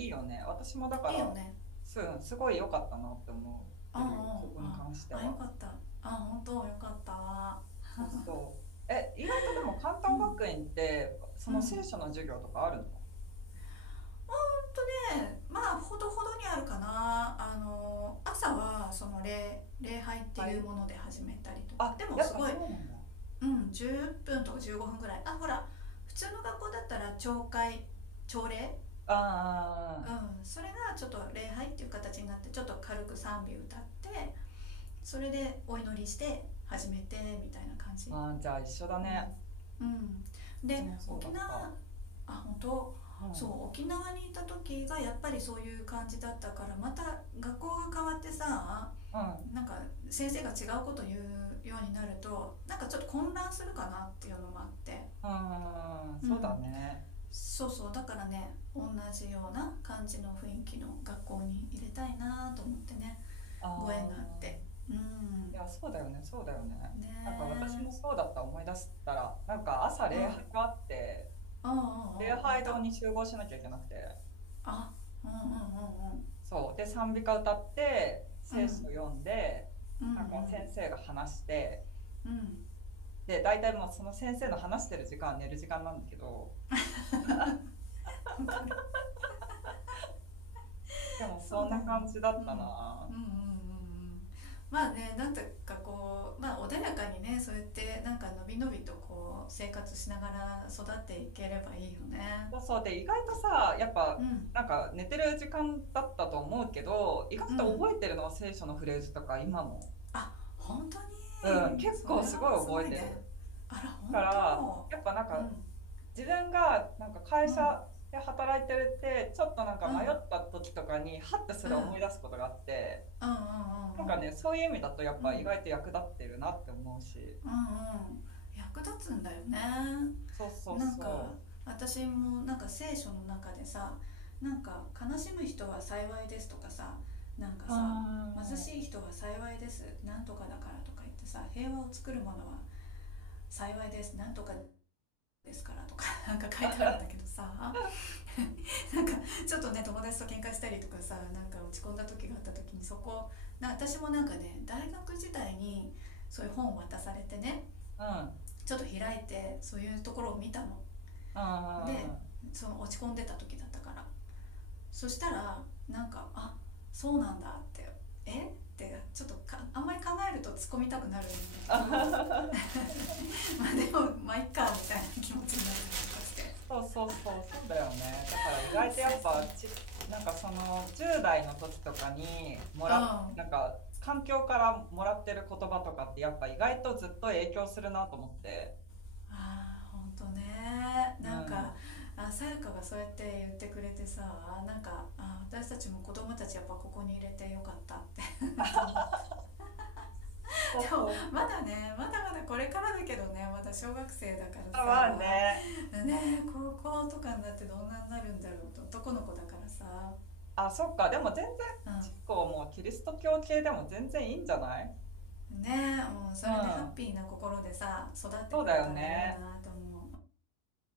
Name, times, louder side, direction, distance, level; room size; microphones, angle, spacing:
voice 1, 0.0-1.3 1.9-3.7 4.1-4.2 4.6-5.3 8.0-8.5 8.9-11.1 11.4-12.8 20.4-20.6 21.8-22.8 29.1-30.1 38.1-39.3 40.8-40.9 41.2-41.6 43.2-43.5 49.1-49.4 55.2-57.0 63.6-64.6 65.5-67.0 67.3-71.2 72.2-74.1 76.5-78.2 78.5-79.6 80.2-81.8 83.3-86.4 87.3-87.5 88.3-88.6 88.9-89.3 89.6-90.1 91.2-93.1 102.5-104.2 104.5-109.8 111.4-113.2 114.1-114.6 114.9-115.4 116.2-117.8 118.1-123.0 124.0-127.3 130.4-131.3 137.7-138.6 146.6-147.0 147.7-147.9 158.0-158.3 161.3-162.1 171.7-172.6 173.3-173.4 176.7-179.7 180.1-183.0 183.5-183.7 184.0-188.7 191.2-191.7 198.6-199.0 200.7-201.2 204.7-205.6 210.6-211.7 212.3-214.9 216.4-216.9 218.5-219.3, right 5 dB, 65° right, 0.9 m, -35 dB
voice 2, 1.1-1.5 3.9-4.8 5.1-5.8 6.0-7.6 7.8-8.4 9.2-9.7 10.1-10.3 11.5-11.8 14.3-21.6 22.0-22.6 23.4-25.6 26.2-27.8 28.3-28.7 30.0-34.3 35.1-36.4 36.7-38.0 39.0-39.3 39.8-41.7 42.3-42.9 43.3-48.9 49.4-55.0 56.2-56.6 57.3-63.1 63.8-64.5 64.9-65.6 66.9-67.9 70.1-70.4 71.6-72.8 74.6-74.9 75.2-76.2 78.5-78.9 80.0-80.6 82.2-82.6 86.7-87.6 88.1-88.7 89.5-89.6 89.9-90.0 90.9-92.0 92.4-92.7 93.1-102.5 104.2-104.5 107.5-107.8 110.1-110.3 110.6-113.2 113.7-114.8 115.3-115.6 117.4-117.7 119.8-120.1 121.6-122.0 123.2-124.2 125.2-125.4 127.4-128.2 128.6-130.1 130.7-131.3 131.7-134.0 134.4-137.0 137.4-138.0 138.3-142.6 143.5-144.6 145.5-147.1 147.4-153.3 153.6-155.9 156.3-157.6 158.7-160.7 161.8-162.1 162.5-163.4 163.9-164.1 164.9-165.6 165.9-166.5 166.9-167.9 168.3-168.5 168.8-172.1 172.5-176.5 177.1-177.6 178.3-179.5 182.9-183.4 189.3-199.0 199.6-200.1 200.4-210.1 211.9-212.1 215.5-220.2, left 4 dB, 75° left, 1.2 m, -38 dB
sound 1, 171.2-174.2 174.5-183.5, right 4 dB, 90° right, 1.1 m, -45 dB
3.8 x 2.3 x 2.7 m
omnidirectional pair, 1.4 m